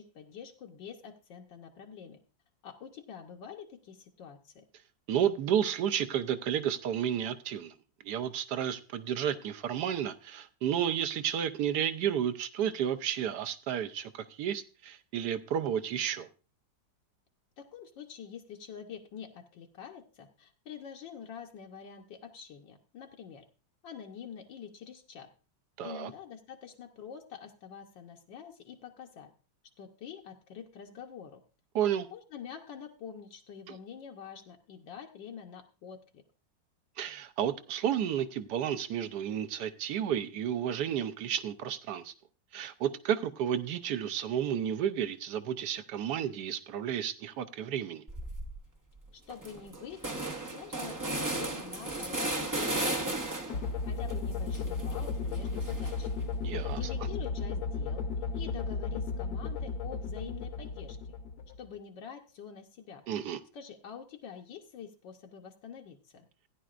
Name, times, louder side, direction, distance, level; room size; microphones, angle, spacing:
voice 1, 0.0-2.2 2.6-4.7 17.6-23.5 23.8-25.3 25.8-29.3 29.8-31.4 32.1-36.2 49.1-53.4 53.9-56.2 56.7-58.0 58.3-61.0 61.6-63.0 63.5-66.3, left 7 dB, 75° left, 1.7 m, -46 dB
voice 2, 5.1-7.7 8.0-16.3 25.8-26.1 31.7-32.1 37.0-42.1 42.5-48.0 56.4-56.8 63.1-63.4, right 9 dB, 65° right, 1.2 m, -32 dB
sound 1, 48.1-48.6 49.0-49.1 49.3-53.7 54.1-56.2, right 2 dB, 25° right, 0.4 m, -35 dB
sound 2, 53.5-61.7, left 4 dB, 60° left, 1.3 m, -34 dB
15.5 x 10.5 x 2.5 m
omnidirectional pair, 2.0 m